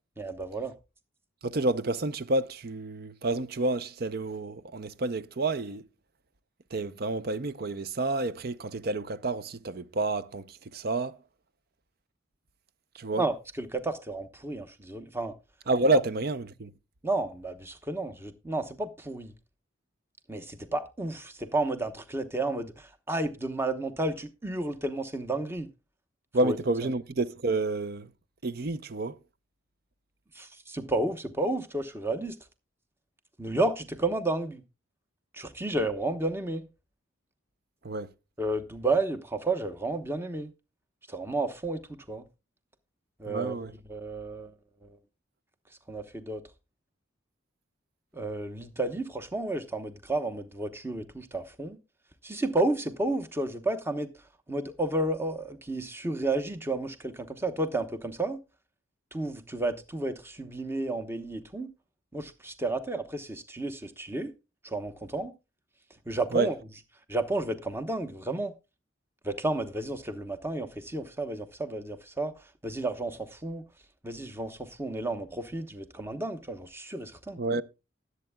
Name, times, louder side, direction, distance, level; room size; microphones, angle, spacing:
voice 1, 0.2-0.7 13.1-15.3 17.0-19.3 20.3-25.7 26.4-26.6 30.3-32.4 33.4-34.6 35.3-36.7 38.4-40.5 41.1-42.2 43.2-43.6 43.9-44.5 44.8-44.9 45.9-46.4 48.1-51.8 52.2-54.1 54.5-58.4 59.1-61.7 62.1-64.3 64.6-65.3 66.1-66.6 67.1-68.5 69.2-72.3 72.6-73.6 74.0-77.4, right 2 dB, 10° right, 0.9 m, -32 dB
voice 2, 1.4-5.8 6.7-11.2 13.0-13.2 15.7-16.7 26.3-28.1 28.4-29.2 37.8-38.1 43.3-43.7 66.3-66.5 77.4-77.6, right 2 dB, 50° right, 0.6 m, -29 dB
19.5 x 8.0 x 2.2 m
head